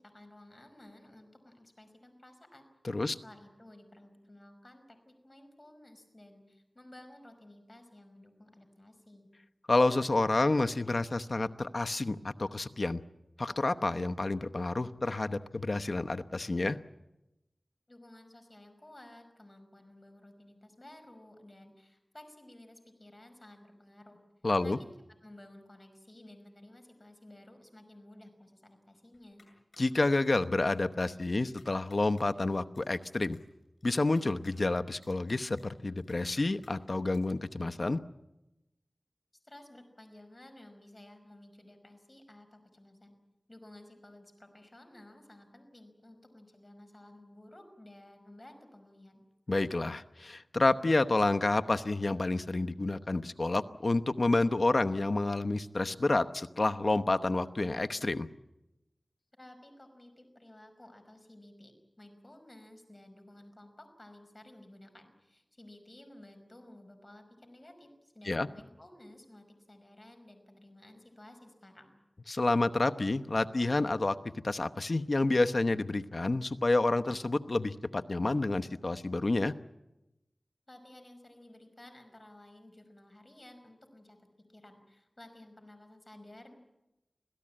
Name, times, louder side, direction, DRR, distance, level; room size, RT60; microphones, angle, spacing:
voice 1, 0.0-2.7 3.2-9.3 17.9-24.2 24.6-24.9 25.2-29.4 39.4-43.2 43.5-49.2 59.4-61.7 62.0-71.9 80.7-84.2 84.5-86.6, left 1 dB, 30° left, 5 dB, 5.3 m, -54 dB
voice 2, 2.8-3.2 9.7-13.0 13.4-16.8 24.4-24.8 29.8-33.4 33.8-38.0 49.5-58.3 68.2-68.5 72.3-74.2 74.4-79.5, left 2 dB, 55° left, 9 dB, 0.9 m, -29 dB
sound 1, 29.1-29.9 30.3-30.7 31.0-31.1 31.4-32.3 32.7-34.6 35.0-36.7 37.1-37.2, left 3 dB, 85° left, 8.0 m, -62 dB
26.0 x 16.5 x 8.8 m, 0.94 s
wide cardioid pair, 65°, 0 cm